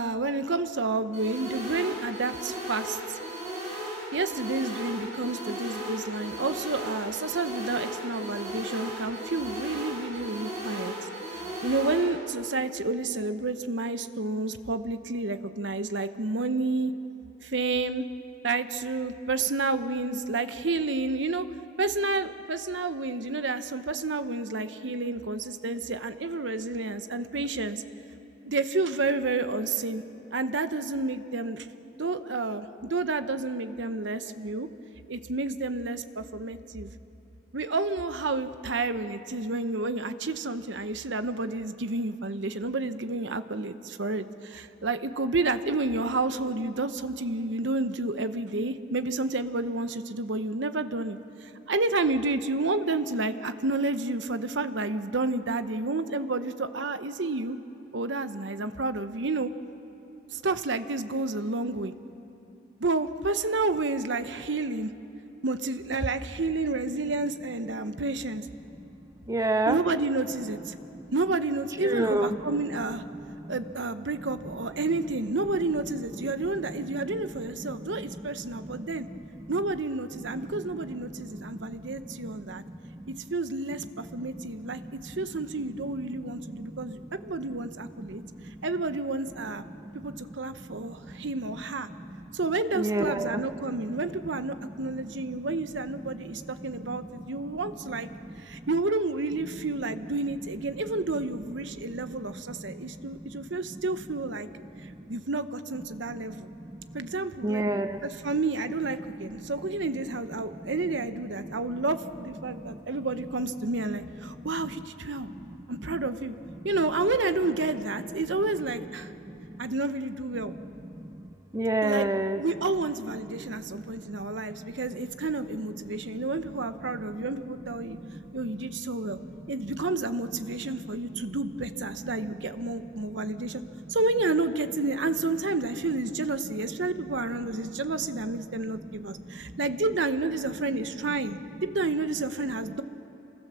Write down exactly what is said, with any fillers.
Uh, when it comes to our brain, the brain adapts fast. Yesterday's dream becomes today's baseline. Also, uh, success without external validation can feel really, really, really quiet. You know, when society only celebrates milestones publicly recognized, like money, fame, title, personal wins, like healing, you know, personal personal wins, you know, there are some personal wins like healing, consistency, and even resilience and patience. They feel very, very unseen, and that doesn't make them, though, uh, though that doesn't make them less real, it makes them less performative. We all know how tiring it is when you when you achieve something and you see that nobody is giving you validation, nobody is giving you accolades for it. Like, it could be that even in your household you do something you, you don't do every day, maybe something everybody wants you to do, but you've never done it. Anytime you do it, you want them to like acknowledge you for the fact that you've done it that day. You want everybody to, ah, is it you? Oh, that's nice, I'm proud of you. You know, stuff like this goes a long way. But personal ways like healing, motiv- like healing, resilience, and um, patience, Yeah. nobody notices it. Nobody notices, even True. overcoming a, a, a breakup or anything. Nobody notices it. You are doing that. You are doing it for yourself. Though it's personal, but then nobody notices, and because nobody notices and validates you on that, it feels less performative. Like, it feels something you don't really want to do because everybody wants accolades. Everybody wants uh people to clap for him or her. So when those claps are Yeah. not coming, when people are not acknowledging you, when you say that nobody is talking about it, you want to like, you wouldn't really feel like doing it again. Even though you've reached a level of success, it still, it will feel, still feel like you've not gotten to that level. For example, like uh, Yes. for me, I don't like cooking. So cooking in this house, I'll, any day I do that, I would love the fact that everybody comes to me and like, wow, you did well. I'm proud of you. You know, and when I don't get that, it's always like, I did not really do well. Like, we Yes. all want validation at some point in our lives because it's kind of a motivation. You know, when people are proud of you, when people tell you, yo, you did so well, it becomes a motivation for you to do better so that you get more, more validation. So when you're not getting it, and sometimes I feel it's jealousy, especially people around us, it's jealousy that makes them not give us. Like, deep down, you know this your friend is trying. Deep down, you know this your friend has done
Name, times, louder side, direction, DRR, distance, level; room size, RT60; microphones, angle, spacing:
voice 1, 0.0-3.2 4.1-10.9 11.3-16.9 17.4-18.0 18.4-21.5 21.8-27.8 28.4-30.0 30.3-31.7 32.0-34.7 35.1-36.9 37.5-57.6 57.9-59.5 60.3-61.9 62.8-64.9 65.4-68.5 69.7-70.7 71.1-73.0 73.5-79.1 79.5-82.6 83.1-88.2 88.6-89.6 89.9-91.9 92.3-98.1 98.4-104.5 104.8-106.5 106.9-107.6 108.0-115.3 115.7-116.3 116.6-119.1 119.6-120.5 121.8-122.1 122.4-128.0 128.3-129.2 129.5-133.6 133.9-142.8, right 3 dB, 65° right, 11 dB, 0.9 m, -30 dB
sound 1, 1.1-12.1, equal, 35° right, 6.5 m, -36 dB
voice 2, 69.2-69.8 70.9-71.1 71.8-72.4 73.2-73.6 76.3-79.5 80.1-83.1 84.1-85.0 85.3-85.4 86.0-87.1 87.4-87.7 88.0-88.7 89.7-90.2 90.6-91.3 91.5-91.6 91.9-92.4 92.7-94.1 94.6-95.4 96.1-97.4 97.9-98.7 101.9-103.4 103.7-103.8 104.8-105.2 106.3-107.0 107.4-108.2 109.1-109.5 110.6-110.7 111.4-111.5 112.4-112.8 114.2-114.8 115.2-116.0 119.2-119.7 120.5-122.4 123.4-124.3 124.5-124.7 125.9-126.2 126.9-127.3 127.9-128.7 129.1-129.3 130.5-131.2 132.6-133.9 136.7-136.8 137.6-137.8 138.7-139.6, right 1 dB, 15° right, 9 dB, 0.6 m, -35 dB
28.0 x 23.5 x 7.0 m, 2.9 s
head